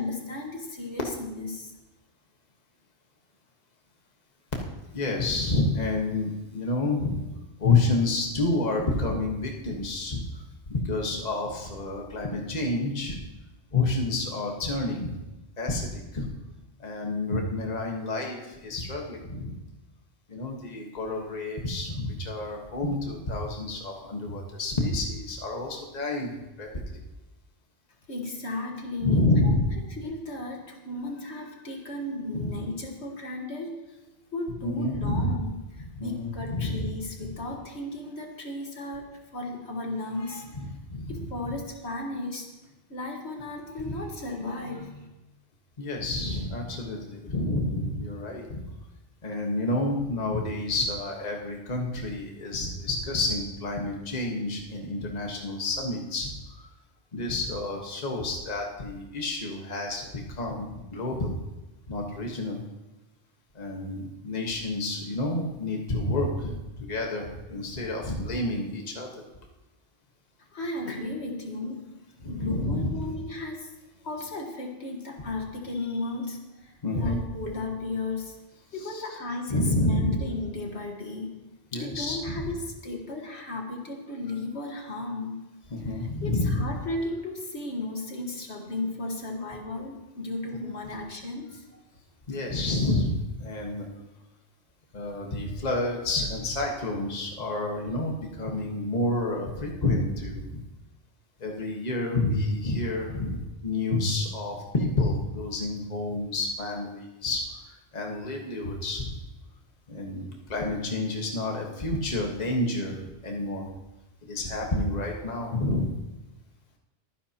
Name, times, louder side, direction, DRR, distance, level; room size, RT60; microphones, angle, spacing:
voice 1, 0.0-1.7 28.1-29.2 30.0-34.0 34.3-40.6 41.1-42.5 42.9-45.1 70.5-71.8 72.3-73.7 74.0-78.4 78.7-81.4 81.8-85.3 85.8-85.9 86.2-91.8, left 2 dB, 65° left, 1 dB, 1.8 m, -35 dB
voice 2, 4.9-7.2 7.6-10.4 10.7-13.2 13.7-15.1 15.6-16.3 16.8-19.6 20.3-27.0 29.0-29.7 32.3-32.5 34.6-35.3 35.8-36.9 40.6-41.3 43.8-43.9 45.8-48.6 49.2-56.3 57.1-61.3 61.9-62.6 63.5-69.1 72.2-73.1 76.8-77.2 78.8-79.0 79.5-80.2 81.7-82.2 85.7-86.7 92.3-93.9 94.9-100.6 101.4-109.1 109.9-113.7 114.2-115.9, left 2 dB, 35° left, 0 dB, 1.5 m, -29 dB
22.5 x 10.0 x 2.9 m, 1.0 s
omnidirectional pair, 1.2 m